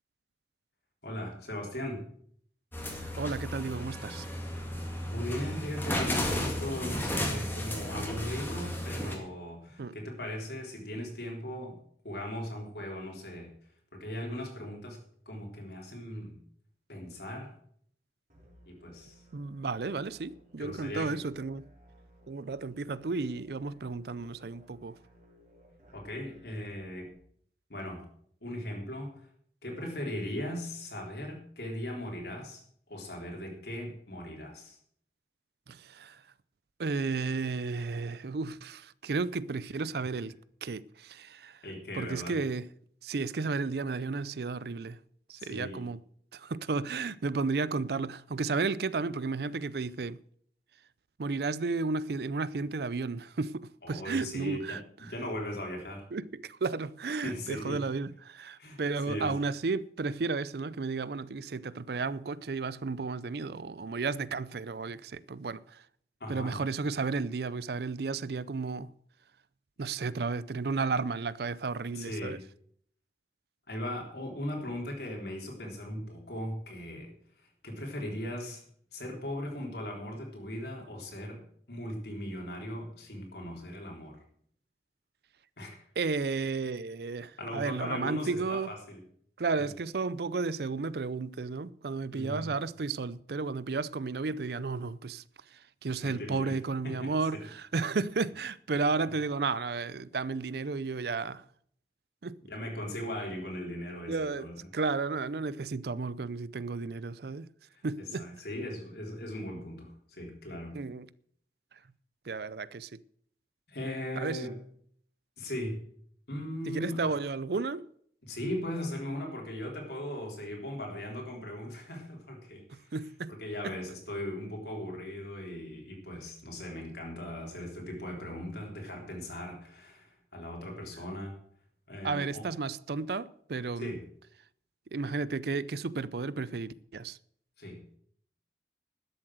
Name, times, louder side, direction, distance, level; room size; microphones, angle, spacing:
voice 1, 1.0-2.1 5.1-13.5 13.9-15.0 15.3-16.4 16.9-17.5 18.7-19.2 20.6-21.2 25.9-27.1 27.7-28.1 28.4-29.2 29.6-32.6 32.9-34.8 41.6-42.4 45.4-45.8 53.8-56.0 57.2-57.8 58.6-58.8 59.1-59.3 66.2-66.6 72.0-72.4 73.7-77.1 77.6-78.6 78.9-81.4 81.7-84.2 85.6-85.8 87.4-89.0 89.6-89.7 92.1-92.5 96.0-96.6 96.8-97.4 102.5-104.7 108.2-110.8 113.7-114.5 115.4-115.8 116.3-117.1 118.2-122.9 123.3-131.3 131.9-132.5 133.8-134.1 137.6-137.8, left 1 dB, 70° left, 3.8 m, -38 dB
sound 1, 2.7-9.2, left 1 dB, 10° left, 2.0 m, -34 dB
voice 2, 2.9-4.3 9.8-9.9 19.3-21.7 22.3-25.0 35.7-36.2 36.8-40.4 40.6-41.6 41.9-42.7 43.0-45.0 45.3-46.0 46.3-50.2 51.2-55.1 56.1-65.8 66.3-68.9 69.8-72.4 86.0-88.7 89.4-101.4 102.2-102.4 104.1-107.5 107.8-108.3 110.7-111.1 112.3-113.0 114.2-114.4 116.7-117.9 122.7-123.3 123.6-123.7 132.0-133.9 134.9-137.2, right 4 dB, 65° right, 0.5 m, -33 dB
sound 2, 18.3-27.1, right 1 dB, 40° right, 4.0 m, -60 dB
12.5 x 7.5 x 7.8 m
head